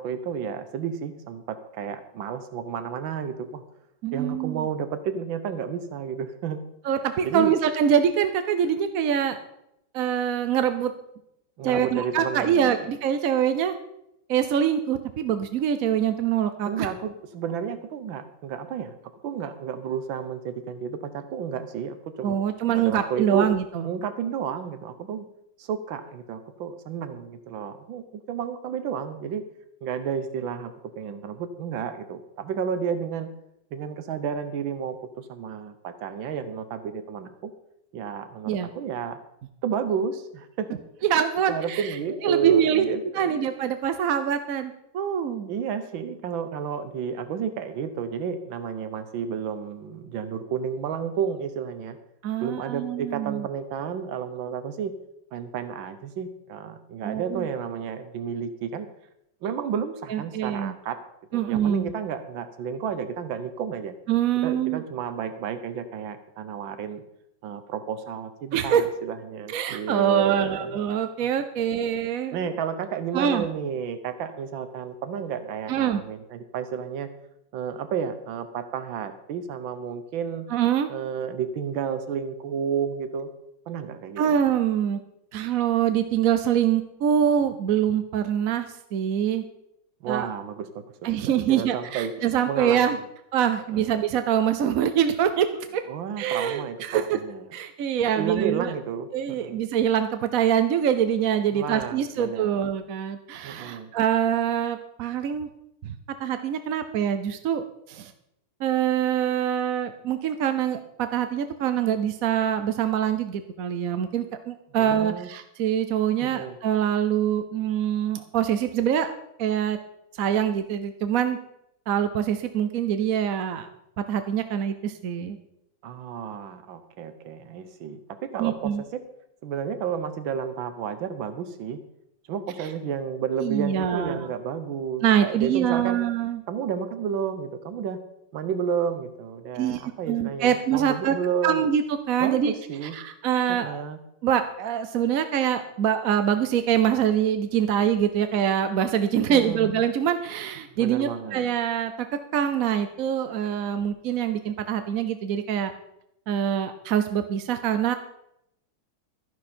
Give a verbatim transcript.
Waktu itu ya sedih sih, sempet kayak males mau ke mana-mana gitu. Oh, yang aku Mmm. mau dapetin ternyata nggak bisa gitu. Oh, tapi kalau Jadi misalkan jadi kan Kakak jadinya kayak, eee, ngerebut cewek Ngerebut temen dari temen Kakak iya, gitu. jadi kayaknya ceweknya kayak selingkuh, tapi bagus juga ya ceweknya untuk nolak Kakak. Enggak, aku sebenarnya aku tuh nggak nggak apa ya, aku tuh nggak nggak berusaha menjadikan dia itu pacarku, enggak sih. Aku cuma Oh, cuman pada ngungkapin waktu itu doang gitu? ngungkapin doang gitu, aku tuh suka gitu, aku tuh seneng gitu loh. Aku cuma ngungkapin doang, jadi nggak ada istilah aku tuh pengen ngerebut, enggak gitu. Tapi kalau dia dengan dengan kesadaran diri mau putus sama pacarnya yang notabene teman aku, ya menurut Iya. aku ya itu bagus. Ya ampun, Aku harapin ini gitu, lebih milih kita nih gitu. daripada persahabatan. Uh. Iya sih, kalau kalau di aku sih kayak gitu. Jadi namanya masih belum janur kuning melengkung istilahnya, belum ada ikatan Ah. pernikahan, kalau menurut aku sih fine-fine aja sih, eee, nggak ada tuh Oh. yang namanya dimiliki kan memang belum sah Oke kan oke. secara akad gitu, yang penting Mhm. kita nggak nggak selingkuh aja, kita nggak nikung aja. Kita kita Mmm. cuma baik-baik aja kayak kita nawarin, eee, proposal cinta istilahnya, gitu. Oh, oke oke. Nih, kalau Kakak gimana Mhm. nih? Kakak misalkan pernah nggak kayak Mmm. ngalamin, eee, apa istilahnya, eee, apa ya, eee, patah hati sama mungkin, Mhm. eee, ditinggal selingkuh gitu, pernah nggak kayak gitu? Mmm, kalau ditinggal selingkuh belum pernah sih, eee Wah, bagus bagus bagus bagus, jangan iya, sampai jangan sampai ya. mengalami. Wah, Heeh. bisa-bisa trauma seumur hidup itu. Wah, trauma itu pastinya. Iya, bisa-bisa, Hilang-hilang itu, i heeh. bisa hilang kepercayaan juga jadinya, jadi trust Nah, issue bener. tuh kan. Mhm. Eee, paling patah hatinya kenapa ya, justru, eee, mungkin karena patah hatinya tuh karena nggak bisa bersama lanjut gitu kali ya. Mungkin ke eee, Oh, si cowoknya mhm. terlalu, mmm, posesif, sebenarnya kayak sayang gitu, cuman terlalu posesif mungkin jadinya ya patah hatinya karena itu sih. Oh, oke oke, I see. Tapi kalau Mhm. posesif sebenarnya kalau masih dalam tahap wajar bagus sih, cuma posesif yang berlebihan Iya. itu yang nggak bagus. Nah itu Kayak dia itu dia. misalkan, "Kamu udah makan belum?" Gitu, "Kamu udah mandi belum?" Gitu, "Udah apa ya Gitu, istilahnya, kayak mau merasa bobo belum?" terkekang Gitu, gitu kan. Jadi, bagus sih, eee, heeh. ba eee, sebenarnya kayak ba eee, bagus sih kayak merasa di dicintai gitu ya, kayak berasa dicintai Mhm. ugal-ugalan, cuman Bener jadinya tuh banget. kayak terkekang. Nah itu, eee, mungkin yang bikin patah hatinya gitu, jadi kayak, eee, harus berpisah karena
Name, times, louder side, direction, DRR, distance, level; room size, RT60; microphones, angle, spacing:
voice 1, 0.0-3.6 4.1-6.6 7.2-7.5 11.6-12.8 16.7-18.9 19.2-22.4 22.7-23.5 23.8-25.2 25.6-29.4 29.8-33.3 33.7-37.5 37.9-39.2 39.6-40.8 41.5-43.4 45.5-52.0 52.4-54.9 55.3-58.9 59.4-61.0 61.3-63.9 64.4-67.0 67.4-70.7 71.6-71.9 72.3-77.1 77.5-80.5 80.9-83.3 83.7-84.2 90.0-92.1 92.5-93.0 93.7-93.9 95.9-97.4 98.0-99.6 101.5-102.6 103.4-103.9 114.8-115.3 116.2-116.6 125.8-129.0 129.4-131.8 132.3-136.0 136.5-138.0 138.3-141.7 142.2-143.0 143.5-144.0 149.1-149.7 150.7-151.4, right 7 dB, 90° right, 10 dB, 1.6 m, -31 dB
voice 2, 4.0-4.7 6.8-9.4 9.9-10.9 11.6-13.7 14.3-16.9 22.2-23.9 38.5-38.7 41.0-41.9 42.2-42.8 43.1-45.5 52.2-53.5 57.0-57.5 60.1-60.7 61.3-61.9 64.1-64.8 68.5-68.8 69.5-72.4 73.1-73.5 75.7-76.0 80.5-80.9 84.2-85.0 85.3-89.4 90.1-90.3 91.0-93.0 93.3-95.8 96.2-97.2 97.5-98.7 99.1-105.5 105.8-105.9 106.2-108.1 108.6-119.1 119.4-119.8 120.1-121.4 121.9-123.7 124.0-125.4 128.4-128.8 132.6-132.7 133.4-134.3 135.0-136.4 139.5-141.1 141.4-142.5 142.8-143.8 144.2-152.1 152.3-155.7 156.3-157.9, right 9 dB, 60° right, 9 dB, 0.9 m, -24 dB
13.5 x 10.5 x 4.3 m, 0.80 s
omnidirectional pair, 2.1 m